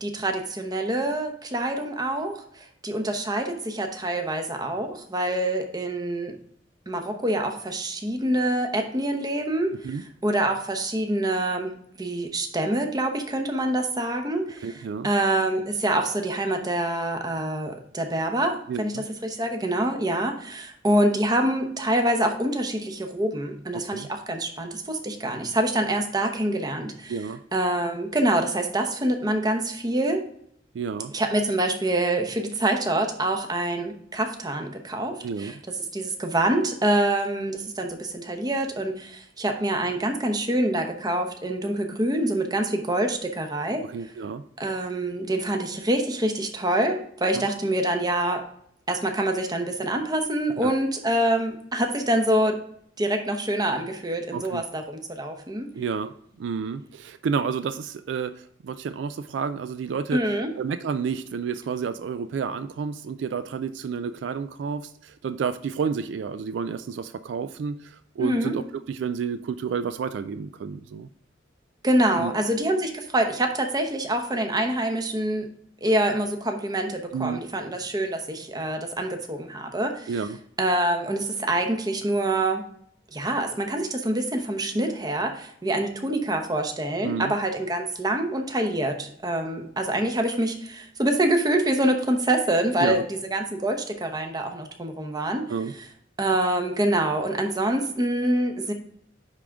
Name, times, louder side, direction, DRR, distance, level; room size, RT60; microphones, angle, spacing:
voice 1, 0.0-6.3 6.9-9.9 10.2-14.7 15.0-27.1 27.5-30.2 31.1-35.5 35.9-43.8 44.6-48.4 48.9-52.6 53.0-55.7 60.1-60.5 68.2-68.5 71.8-75.5 75.8-80.1 80.6-82.6 83.1-95.4 96.2-98.7, right 1 dB, 20° right, 5 dB, 0.8 m, -26 dB
voice 2, 14.6-15.1 18.7-19.0 23.7-24.1 27.1-27.4 30.7-31.1 35.2-35.5 43.9-44.4 47.3-47.4 50.6-50.7 54.3-54.6 55.7-60.2 60.6-71.1 72.2-72.4 77.1-77.4 80.1-80.4 87.0-87.3 92.8-93.0 95.5-95.7, right 6 dB, 70° right, 12 dB, 0.3 m, -30 dB
9.8 x 3.7 x 3.5 m, 0.67 s
head